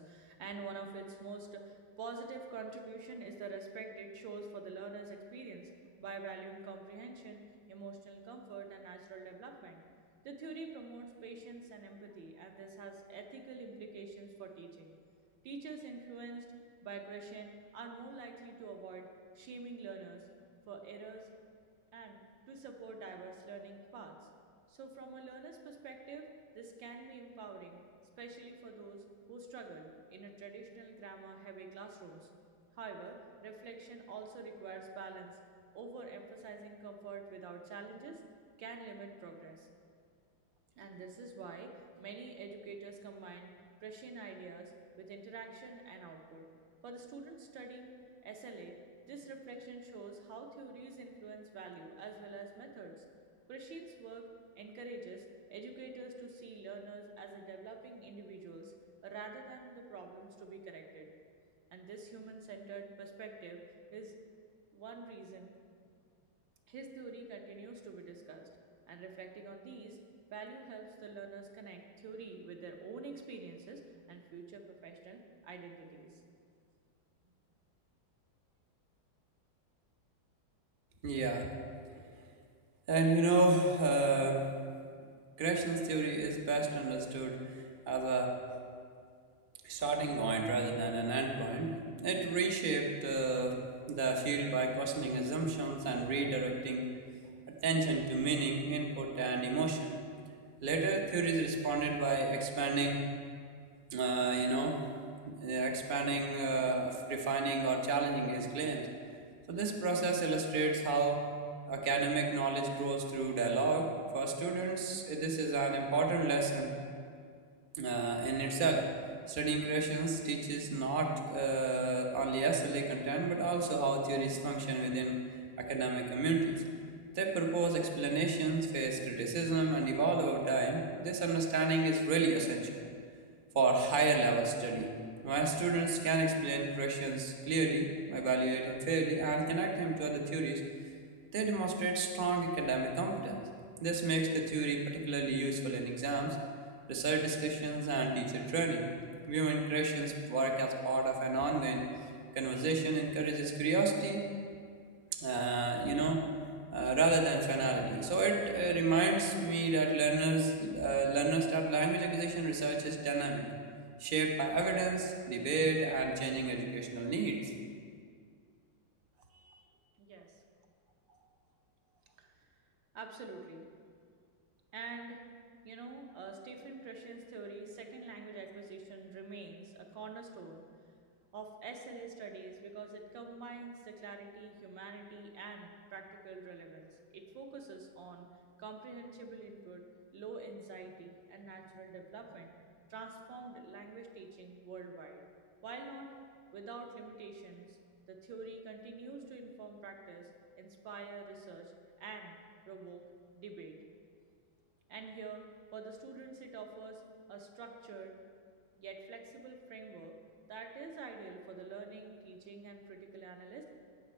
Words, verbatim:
And one of its most positive contribution is the respect it shows for the learner's experience by valuing comprehension, emotional comfort, and natural development. The theory promotes patience and empathy, and this has ethical implications for teaching. Teachers influenced by aggression are more likely to avoid shaming learners for errors and to support diverse learning paths. So from a learner's perspective, this can be empowering, especially for those who struggle in a traditional grammar-heavy classrooms. However, reflection also requires balance. Overemphasizing comfort without challenges can limit progress. And this is why many educators combine Presciient ideas with interaction and output. For the students studying S L A, this reflection shows how theories influence value as well as methods. Prescient's work encourages educators to see learners as developing individuals rather than the problems to be corrected. And this human-centered perspective is one reason his theory continues to be discussed. And reflecting on these, value helps the learners connect theory with their own experiences and future professional identities. Yeah, and you know, uh, Gresham's theory is best understood as a starting point rather than an end point. It reshaped uh, the field by questioning assumptions and redirecting attention to meaning, input, and emotion. Later, theories responded by expanding, uh, you know, expanding, uh, refining, or challenging his claims. So, this process illustrates how academic knowledge grows through dialogue. For students, this is an important lesson uh, in itself. Studying Gresham's teaches not uh, only S L A content but also how theories function within academic communities. They propose explanations, face criticism, and evolve over time. This understanding is really essential for higher level study. When students can explain Gresham's clearly, evaluate him fairly, and connect him to other theories, they demonstrate strong academic competence. This makes the theory particularly useful in exams, research discussions, and teacher training. Viewing Gresham's work as part of an ongoing conversation encourages curiosity, uh, you know, uh, rather than finality. So it uh, reminds me that learners, uh, learners that language acquisition research is dynamic, shaped by evidence, debate, and changing educational needs. Yes, absolutely. And you know, uh, Stephen Prescient's theory, second language acquisition, remains a cornerstone of S L A studies because it combines the clarity, humanity, and practical relevance. It focuses on comprehensible input, low anxiety, and natural development, transformed language teaching worldwide. While not without limitations, the theory continues to inform practice, inspire research, and provoke debate. And here, for the students, it offers a structured yet flexible framework that is ideal for the learning, teaching, and critical analyst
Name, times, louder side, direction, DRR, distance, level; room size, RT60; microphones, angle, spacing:
voice 1, 0.0-5.7 6.0-7.4 7.7-9.8 10.2-14.9 15.4-16.5 16.8-19.1 19.3-20.3 20.7-21.3 21.9-22.2 22.5-24.1 24.7-26.2 26.5-27.8 28.2-32.3 32.7-35.4 35.7-38.2 38.6-39.7 40.8-43.5 43.8-44.7 45.0-46.4 46.8-48.0 48.2-48.8 49.1-53.0 53.5-54.3 54.6-58.7 59.0-61.1 61.7-63.6 63.9-64.1 64.7-65.5 66.7-68.5 68.9-70.0 70.3-73.8 74.1-76.2 169.3-169.7 170.0-170.4 171.1-171.2 172.1-172.5 172.9-173.7 174.7-175.2 175.6-180.6 181.3-188.3 188.6-189.8 190.1-192.6 192.9-195.2 195.6-196.1 196.5-197.8 198.1-200.3 200.6-201.7 202.0-202.4 202.7-203.0 203.3-203.7 204.9-205.5 205.7-207.0 207.3-208.1 208.8-210.2 210.5-213.6, right 4 dB, 70° right, 3 dB, 1.6 m, -47 dB
voice 2, 81.0-81.5 81.9-82.0 82.9-84.5 85.4-88.3 89.6-93.6 93.9-96.9 97.6-99.9 100.6-103.0 103.9-104.8 105.3-108.9 109.5-111.2 111.7-116.7 117.8-118.9 119.3-125.2 125.6-126.6 127.1-132.8 133.5-134.9 135.2-140.6 141.3-143.4 143.8-146.4 146.9-148.9 149.3-151.8 152.3-154.3 155.1-156.4 156.7-163.5 164.0-167.5, right 3 dB, 50° right, 2 dB, 0.5 m, -31 dB
17.0 x 6.0 x 4.3 m, 2.2 s
omnidirectional pair, 2.3 m